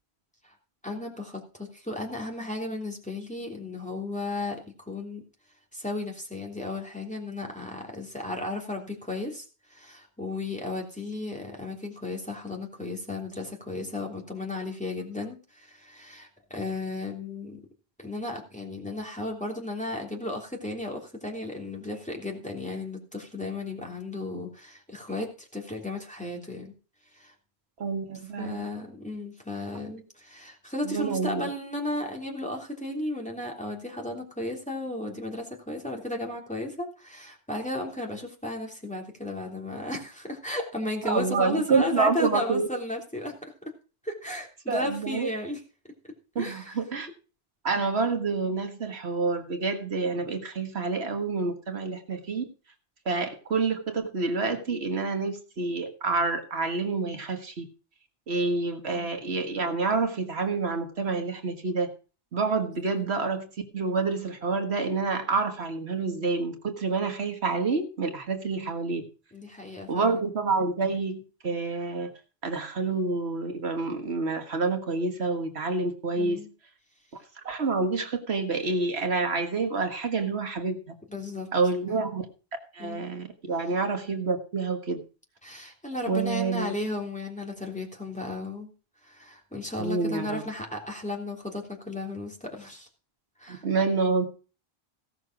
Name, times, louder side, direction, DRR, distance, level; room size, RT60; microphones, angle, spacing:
voice 1, 0.8-5.2 5.7-9.4 9.7-17.6 18.0-26.7 27.1-27.3 28.4-43.3 44.0-45.6 46.4-46.8 47.8-47.9 53.1-53.3 58.9-59.1 63.0-63.1 69.3-70.2 76.2-76.5 81.1-81.5 81.9-82.0 82.8-83.0 85.4-88.7 89.0-92.9 93.4-93.6, left 2 dB, 5° left, 0 dB, 3.3 m, -34 dB
voice 2, 27.8-28.6 30.8-31.5 41.0-42.7 44.7-45.3 46.4-47.1 47.6-52.4 53.1-57.6 58.3-61.9 62.3-63.5 63.7-69.0 69.9-72.1 72.4-76.4 77.5-80.8 81.5-82.3 82.7-85.0 86.1-86.7 89.8-90.5 93.5-94.3, right 4 dB, 85° right, 6 dB, 1.8 m, -28 dB
16.5 x 6.2 x 6.0 m, 0.36 s
omnidirectional pair, 1.1 m